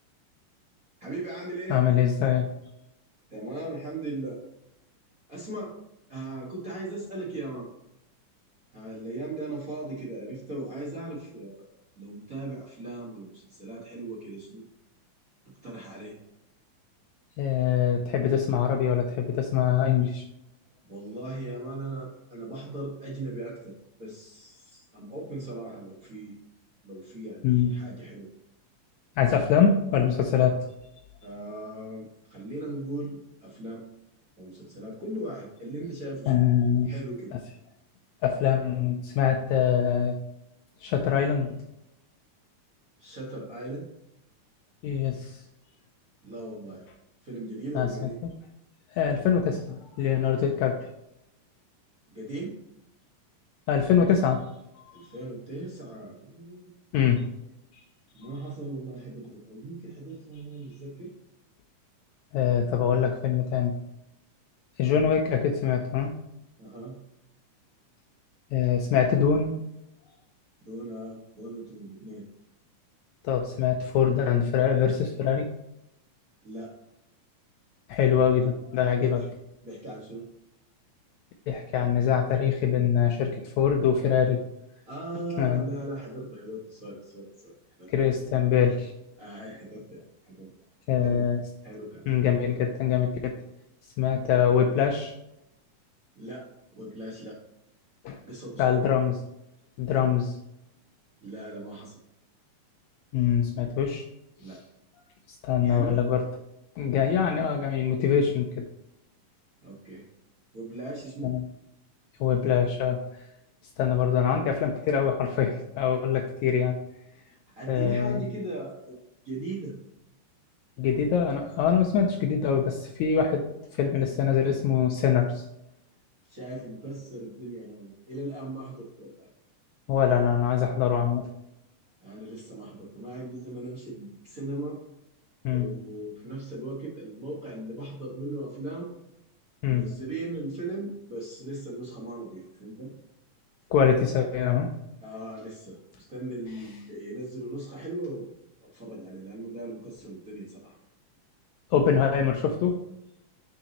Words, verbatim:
حبيبي عامل ايه؟ عامل ايه ازاي؟ تمام الحمد لله. اسمع، آه كنت عايز اسالك يا مان. آه الايام دي انا فاضي كده عرفته، وعايز اعرف آه لو متابع افلام ولا مسلسلات حلوه كده شنو تقترح علي. أه تحب تسمع عربي ولا تحب تسمع انجليش؟ والله يا مان انا انا بحضر اجنبي اكتر، بس ام اوبن صراحه لو في لو في يعني مم. حاجه حلوه. عايز افلام ولا مسلسلات؟ آه خلينا نقول افلام او مسلسلات، كل واحد اللي انت شايفه شنو أه حلو كده. أف... افلام سمعت أه شاتر ايلاند. شاتر ايلاند؟ يس. لا والله. فيلم جديد ما ولا قديم؟ سمعته. أه ألفين وتسعة ليوناردو دي كابريو. قديم. أه ألفين وتسعة. ألفين وتسعة. امم ما حصل والله حضرته، او يمكن حضرته وانا ما متذكر. أه طب اقول لك فيلم تاني. جون ويك اكيد سمعته ها؟ اها. أه سمعت دون. دون دون ودون اثنين. طب سمعت فورد اند فيرسس فيراري. لا. حلو اوي ده ده بيحكي هيعجبك. بيحكي عن شنو؟ بيحكي عن نزاع تاريخي بين شركة فورد وفيراري. اه أه لا لا، حضرته حضرته سوري سوري سوري حضرته. كريستيان بيل. آه حضرته يعني حضرته. حلو. آه، حلو كان. جميل جدا جميل جدا. سمعت ويبلاش لا. وبلاش لا. قصته بتاع شنو؟ الدرامز. درامز. لا لا ما حصل. مم، سمعتوش. لا. استنى اقول حلو. لك برضه. جا- يعني اه جميل موتيفيشن كده. اوكي. وبلاش اسمه. استنى. ويبلاش آه. استنى برضه انا عندي افلام كتير قوي حرفيا او اقول لك كتير يعني. اديني حاجه آه، كده جديده. جديدة انا آه، انا ما سمعتش جديد قوي بس في واحد فيلم لسه نازل اسمه سينرز. شايف مكسر الدنيا يا مان، الى الان ما حضرته والله. ولا انا انا عايز احضره عامة. انا لسه ما حضرته، ما عندي زمن امشي السينما. مم. وفي نفس الوقت الموقع اللي بحضر منه افلام مم. منزلين الفيلم بس لسه النسخه ما نظيفه، فهمت؟ كواليتي سيئة. اه لسه مستني ال- ينزلوا نسخه حلوه واتفرج عليه، لانه قالوا مكسر الدنيا صراحه. اوبنهايمر شفته؟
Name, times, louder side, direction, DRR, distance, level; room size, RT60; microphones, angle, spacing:
voice 1, 1.0-1.8 3.3-4.4 5.3-5.7 6.1-7.7 8.7-14.6 15.4-16.2 20.8-26.4 26.8-28.3 31.2-33.8 34.4-36.5 36.8-37.4 43.0-43.9 46.2-46.9 47.2-48.2 52.1-52.6 54.9-56.6 57.0-57.2 58.1-61.1 66.6-67.0 70.6-72.3 76.4-76.7 79.0-79.3 79.6-80.3 84.9-87.9 89.2-90.5 91.0-91.3 91.6-92.1 96.1-96.5 96.7-97.4 98.2-98.9 101.2-102.0 104.4-104.6 105.6-106.0 109.6-110.1 110.5-111.3 117.3-119.0 119.2-119.8 126.2-129.3 132.0-134.8 135.5-138.9 139.6-142.9 145.0-148.3 148.6-150.7, right 2 dB, 40° right, -5 dB, 1.4 m, -38 dB
voice 2, 1.7-2.5 17.4-20.2 27.4-27.8 29.2-30.6 36.3-36.9 38.2-40.2 40.8-41.6 44.8-45.4 47.8-47.9 49.0-50.9 53.7-54.4 54.9-55.1 56.9-57.2 62.3-63.7 64.8-66.1 68.5-69.5 73.3-75.5 77.9-79.2 81.5-84.4 85.4-85.6 87.9-88.9 90.9-91.4 92.1-93.4 94.0-95.1 98.1-98.2 98.6-99.1 99.8-100.4 103.1-104.0 105.4-106.2 106.8-108.7 111.2-111.5 112.2-113.0 113.8-116.8 117.7-118.2 120.8-123.4 123.8-125.4 129.9-131.3 135.4-135.7 139.6-139.8 143.7-144.7 151.7-152.8, left 8 dB, 80° left, 3 dB, 1.7 m, -24 dB
6.8 x 6.6 x 2.9 m, 0.84 s
omnidirectional pair, 3.8 m